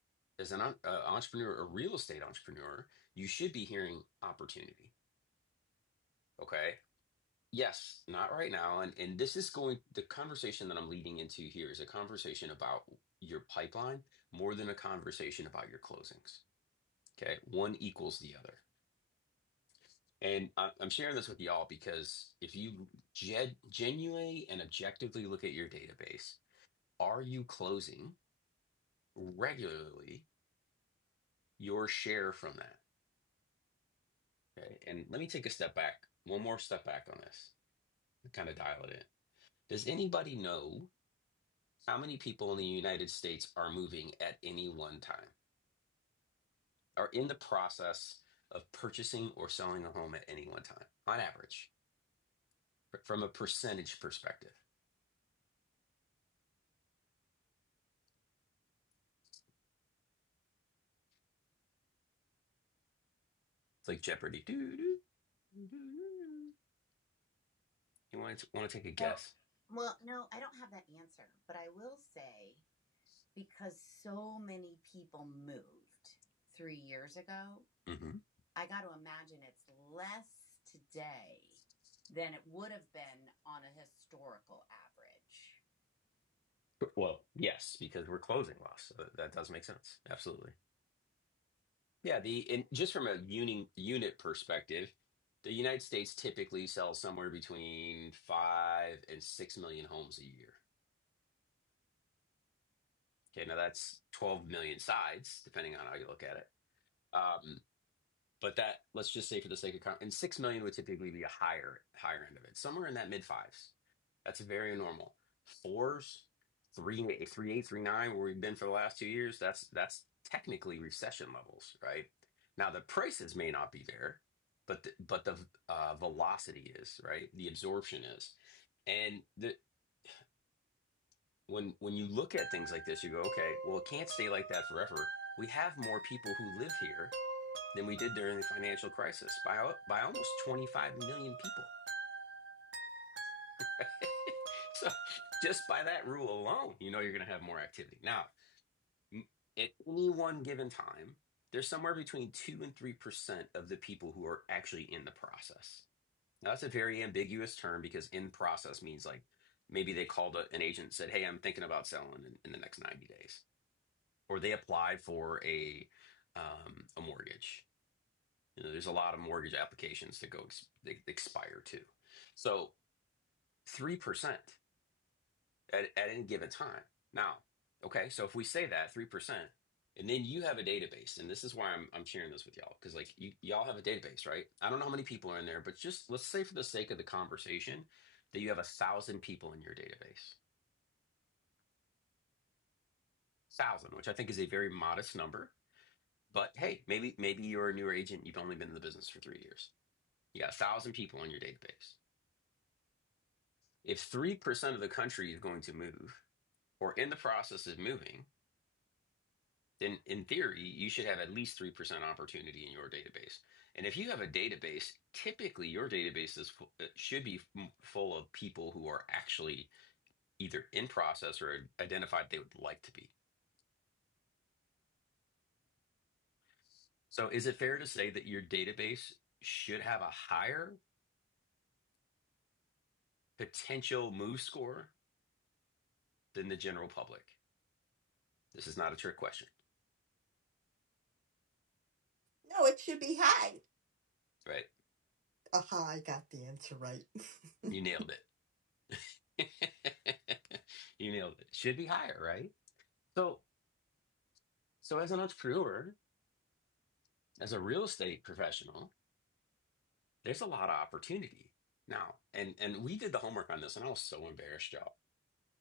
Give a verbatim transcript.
As an uh, entrepreneur, a real estate entrepreneur, you should be hearing opportunity. Okay. Yes, not right now. And and this is going, the conversation that I'm leading into here is a conversation about your pipeline more than a conversation about your closings. Okay. One equals the other. And I- I'm sharing this with y'all because if you gen- genuinely and objectively look at your database, are you closing regularly your share from that? Okay. And let me take a step back, one more step back on this, kind of dial it in. Does anybody know how many people in the United States are moving at any one time, are in the process of purchasing or selling a home at any one time, on average, from a percentage perspective? It's like Jeopardy. Doo, doo, doo, doo. You want to want to take a Well, guess? well, no, I don't have that answer, but I will say because so many people moved three years ago, hmm I got to imagine it's less today than it would have been on a historical average. Well, yes, because we're closing loss. So that, that does make sense. Absolutely. Yeah, the and just from a uni, unit perspective, the United States typically sells somewhere between five and six million homes a year. Okay, now that's twelve million sides, depending on how you look at it. Um, but that, let's just say for the sake of count, and six million would typically be a higher higher end of it, somewhere in that mid fives. That's very normal. Fours, three, three eight, three nine, where we've been for the last two years, that's that's technically recession levels, right? Now the prices may not be there, but the, but the uh, velocity is, right? The absorption is, and the when when you look at things like this, you go, okay, well, it can't stay like that forever. We have more people who live here than we did during the financial crisis by al- by almost twenty-five million people. So just by that rule alone, you know you're going to have more activity. Now, m- at any one given time, there's somewhere between two and three percent of the people who are actually in the process. Now, that's a very ambiguous term because in process means like maybe they called a, an agent and said, "Hey, I'm thinking about selling in, in the next ninety days," or they applied for a um, a mortgage. You know, there's a lot of mortgage applications that go ex- they expire too. So three percent at, at any given time. Now, okay, so if we say that three percent, and then you have a database, and this is why I'm I'm sharing this with y'all, because like you, y'all have a database, right? I don't know how many people are in there, but just let's say for the sake of the conversation that you have a thousand people in your database. Thousand, which I think is a very modest number. But hey, maybe maybe you're a newer agent, you've only been in the business for three years. You got a thousand people in your database. If three percent of the country is going to move or in the process of moving, then in theory, you should have at least three percent opportunity in your database. And if you have a database, typically your database is, fu- uh, should be f- full of people who are actually either in process or identified they would like to be. So is it fair to say that your database should have a higher potential move score than the general public? This is not a trick question. No, it should be high. Right? Aha, I got the answer right. You nailed it. You nailed it. Should be higher, right? So, so as an entrepreneur, as a real estate professional, there's a lot of opportunity now. And and we did the homework on this, and I was so embarrassed, y'all.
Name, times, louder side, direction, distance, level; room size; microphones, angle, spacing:
voice 1, 0.4-2.9 3.2-4.7 6.4-6.8 7.5-12.8 13.2-14.0 14.3-16.4 17.2-18.6 20.2-22.9 23.1-26.7 27.0-28.1 29.2-30.2 31.6-32.8 34.6-36.0 36.3-37.5 38.3-39.0 39.7-40.9 41.8-45.3 47.0-48.2 48.5-51.7 53.0-54.5 63.8-65.0 65.5-66.5 68.1-69.1 77.9-78.2 86.8-90.5 92.0-94.9 95.4-100.6 103.3-106.4 107.1-107.6 108.4-113.7 114.3-115.1 115.5-116.2 116.7-120.0 120.3-122.1 122.6-124.2 124.7-129.6 130.0-130.2 131.5-135.1 135.4-137.1 137.7-141.7 143.8-148.5 149.1-149.2 149.6-151.1 151.5-155.8 156.4-159.2 159.7-163.4 164.3-167.6 168.6-172.7 173.7-174.6 175.7-176.8 177.1-177.4 177.8-179.5 180.0-190.4 193.5-195.5 195.8-195.9 196.3-199.7 200.3-202.0 203.8-206.2 206.8-208.2 209.8-219.9 220.4-223.1 226.7-226.8 227.1-229.2 229.4-230.8 233.4-234.9 236.3-237.2 238.5-239.5 244.5-244.7 247.7-248.2 248.9-252.5 253.2-253.4 254.8-255.9 257.4-258.9 260.2-261.4 261.9-264.9, left 7 dB, 55° left, 0.3 m, -40 dB
voice 2, 69.7-72.5 73.4-76.2 76.5-77.6 78.6-80.3 80.7-81.6 82.1-85.6, left 3 dB, 20° left, 0.9 m, -49 dB
sound 1, 132.4-146.2, right 3 dB, 75° right, 1.1 m, -43 dB
voice 3, 242.5-243.6 245.5-247.3 247.6-247.8, right 4 dB, 45° right, 0.5 m, -34 dB
4.0 x 2.6 x 2.4 m
head